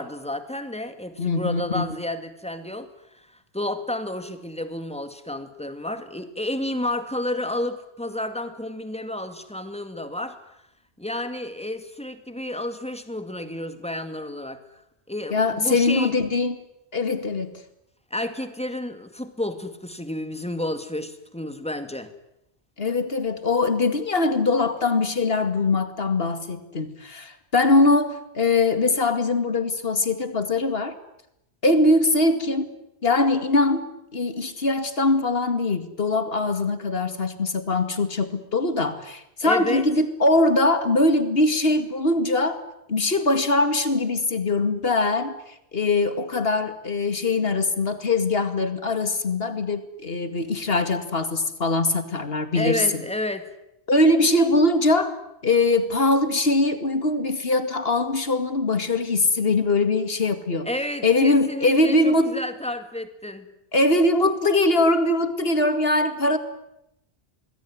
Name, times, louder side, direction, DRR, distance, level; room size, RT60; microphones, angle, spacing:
voice 1, 0.0-10.4 11.0-14.8 15.1-16.1 18.1-22.1 39.4-39.9 52.5-53.5 60.6-63.5, left 1 dB, 5° left, 8 dB, 2.2 m, -31 dB
voice 2, 1.2-1.9 15.3-16.6 16.9-17.6 22.8-30.9 31.6-32.7 33.0-42.6 42.9-45.4 45.7-53.0 53.9-55.2 55.4-60.7 61.0-62.4 63.7-66.4, left 2 dB, 65° left, 10 dB, 2.4 m, -22 dB
26.0 x 21.0 x 9.6 m, 0.83 s
omnidirectional pair, 1.1 m